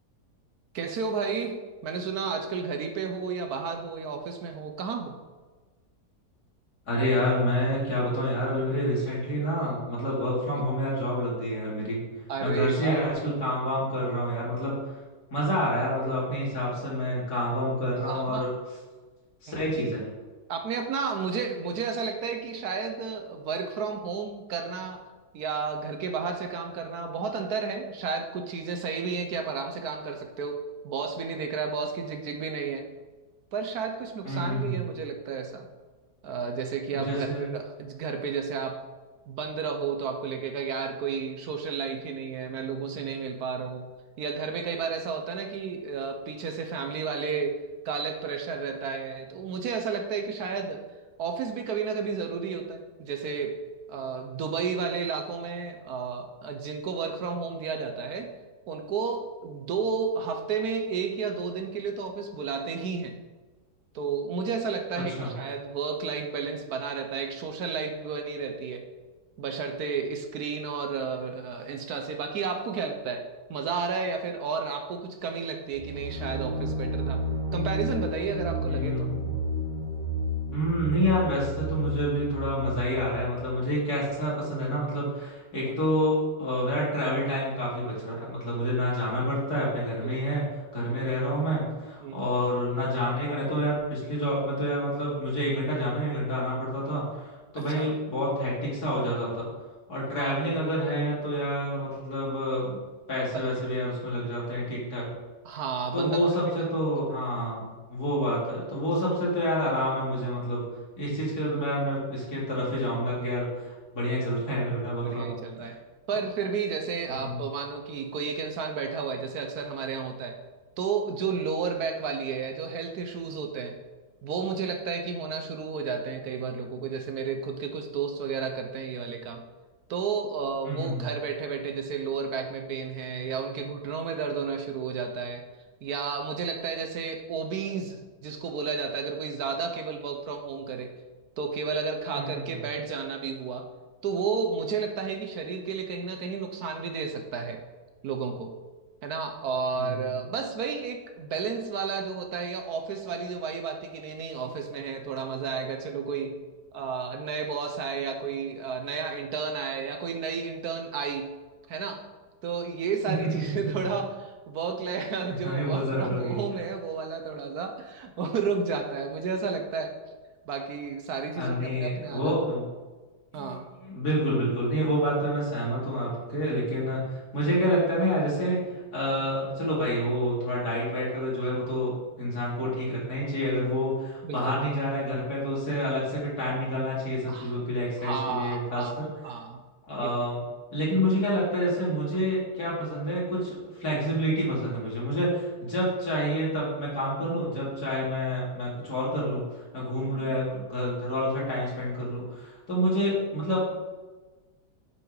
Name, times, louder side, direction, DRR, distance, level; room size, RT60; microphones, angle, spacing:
voice 1, 0.7-5.2 10.5-10.6 12.3-13.0 16.0-16.2 18.0-18.4 19.5-19.6 20.5-25.0 25.3-32.9 33.5-35.7 36.2-38.8 39.3-43.9 44.2-47.6 47.8-50.8 51.2-53.6 53.9-58.3 58.7-63.2 63.9-68.8 69.4-73.2 73.5-77.2 77.5-79.1 90.0-90.2 92.0-92.3 97.6-97.9 100.2-100.9 103.3-103.5 105.4-106.2 115.0-115.8 116.1-120.4 120.8-123.8 124.2-129.4 129.9-135.4 135.8-140.9 141.4-143.7 144.0-147.6 148.0-148.6 149.0-156.4 156.7-161.3 161.7-162.0 162.4-170.0 170.5-172.4 173.3-173.6 184.2-184.5 187.3-187.5 188.0-188.9 189.2-189.6 190.0-190.1 200.0-200.3, right 5 dB, 70° right, 5 dB, 1.2 m, -32 dB
voice 2, 6.9-12.1 12.4-14.9 15.3-18.5 19.4-20.1 34.2-34.8 36.9-37.5 64.9-65.3 78.6-79.3 80.5-90.4 90.7-99.5 99.9-102.8 103.1-105.1 105.9-110.6 111.0-115.4 117.2-117.4 130.6-131.1 142.1-142.6 149.8-150.0 163.3-163.4 165.4-166.4 171.3-172.7 173.3-189.1 189.9-190.4 190.7-203.6, equal, 70° left, -6 dB, 2.9 m, -28 dB
sound 1, 75.7-83.5, equal, 40° right, 0.7 m, -31 dB
7.8 x 4.3 x 4.8 m, 1.3 s
omnidirectional pair, 1.8 m